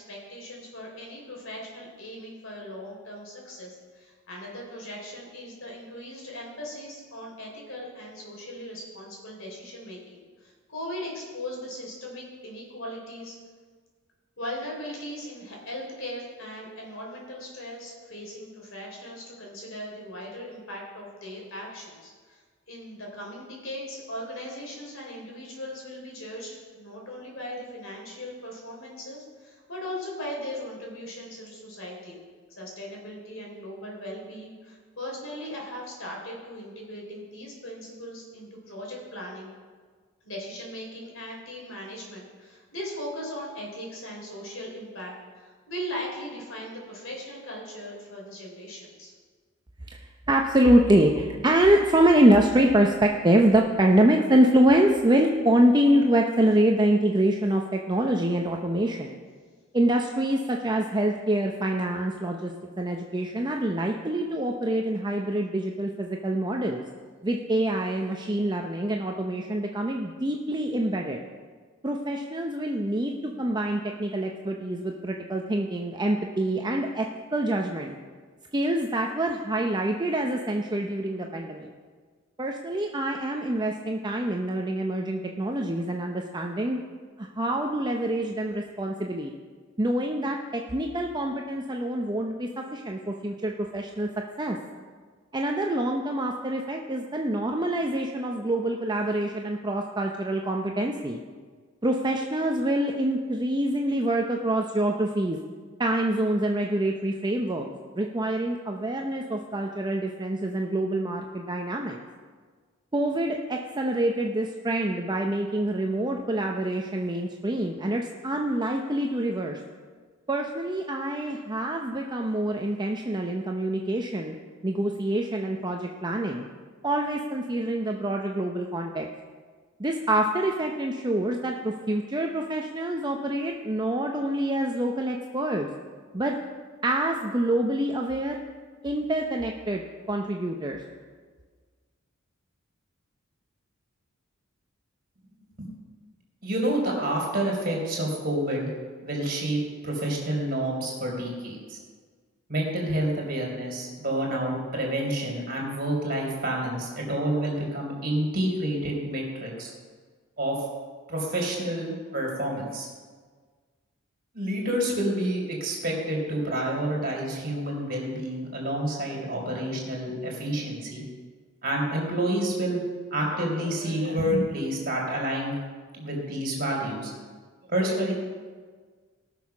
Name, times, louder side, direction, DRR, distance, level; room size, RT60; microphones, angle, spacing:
voice 1, 0.1-13.4 14.4-32.2 32.6-39.5 40.2-49.1, left 1 dB, 70° left, -1 dB, 3.5 m, -39 dB
voice 2, 50.3-59.2 59.7-62.5 62.8-66.8 67.2-71.2 71.8-77.1 77.3-77.9 78.5-81.7 82.4-86.8 87.2-89.3 89.8-94.1 94.4-94.6 95.3-101.2 101.8-105.4 105.8-107.7 108.0-112.0 112.9-119.6 120.3-124.3 124.6-126.5 126.8-129.1 129.8-135.7 136.1-136.4 136.8-138.4 138.8-139.8 140.1-140.8, right 1 dB, 20° right, 2 dB, 0.6 m, -25 dB
voice 3, 146.4-148.7 149.0-151.8 152.5-159.7 160.4-160.6 161.1-162.9 164.3-171.0 171.6-172.8 173.1-175.6 175.9-177.1 177.6-178.1, right 1 dB, 45° right, -1 dB, 3.7 m, -28 dB
18.5 x 6.5 x 5.9 m, 1.5 s
head